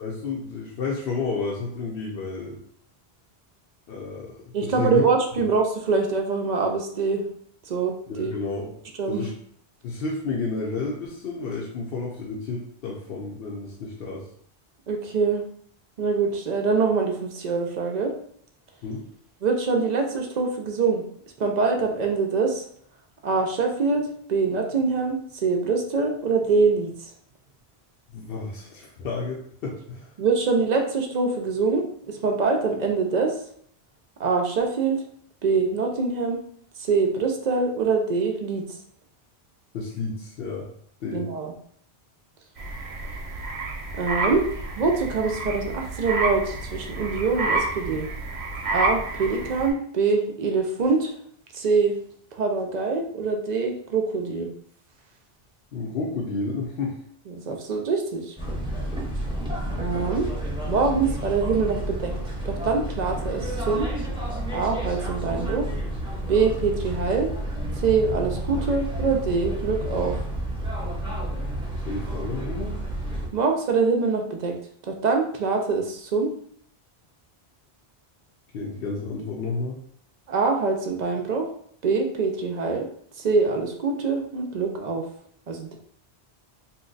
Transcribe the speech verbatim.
Weißt du, ich weiß nicht warum, aber es hat irgendwie, weil äh, Ich glaube, bei den Synergie. Wortspielen brauchst du vielleicht einfach immer A bis D, so Ja, die genau. Also Buchstaben. ich, das hilft mir generell ein bisschen, weil ich bin voll oft irritiert davon, wenn es nicht da ist. Okay, na gut, äh, dann nochmal die fünfzig-Euro-Frage. Hm? Wird schon die letzte Strophe gesungen? Ist man bald am Ende des A. Sheffield, B. Nottingham, C. Bristol oder D. Leeds? Was ist die Frage? Wird schon die letzte Strophe gesungen? Ist man bald am Ende des A. Sheffield, B. Nottingham, C. Bristol oder D. Leeds? Das Lied, ja. D. Genau. Ähm, wozu kam es zweitausendachtzehn erneut zwischen Union und S P D? A. Pelikan, B. Elefant, C. Papagei oder D. Krokodil? Ein Krokodil. Das ist absolut richtig. Ähm, morgens war der Himmel noch bedeckt, doch dann klarte es zum A. Hals- und Beinbruch, B. Petri Heil, C. Alles Gute oder D. Glück auf. Morgens war der Himmel noch bedeckt, doch dann klarte es zum Okay, die ganze Antwort nochmal. A. Hals- und Beinbruch, B. Petri Heil, C. Alles Gute und Glück auf. Also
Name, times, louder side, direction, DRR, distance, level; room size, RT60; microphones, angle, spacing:
voice 1, 0.0-2.6 3.9-4.3 4.6-5.0 8.1-8.7 9.1-9.3 9.8-14.2 18.8-19.0 28.1-30.1 39.7-40.7 41.0-41.2 55.7-57.0 71.8-72.8 78.5-79.8, left 4 dB, 70° left, -3 dB, 0.8 m, -31 dB
voice 2, 4.5-7.2 7.7-8.3 9.0-9.3 14.9-15.4 16.0-18.1 19.4-21.0 21.4-22.6 23.2-26.9 30.2-33.4 34.2-35.0 35.4-36.4 36.8-38.6 41.1-41.5 44.0-44.5 44.8-48.1 48.7-51.2 51.5-52.0 52.3-54.5 57.3-58.3 59.8-60.3 60.7-62.1 62.4-63.9 64.5-65.7 66.3-67.3 67.8-70.2 73.3-74.6 74.9-76.3 80.3-81.5 81.8-82.9 83.2-85.0 85.5-85.7, right 4 dB, 55° right, 3 dB, 0.5 m, -24 dB
sound 1, 42.6-49.7, right 2 dB, 90° right, 0.9 m, -29 dB
sound 2, 58.4-73.3, right 1 dB, 5° right, 0.8 m, -30 dB
2.7 x 2.2 x 3.8 m, 0.62 s
omnidirectional pair, 1.1 m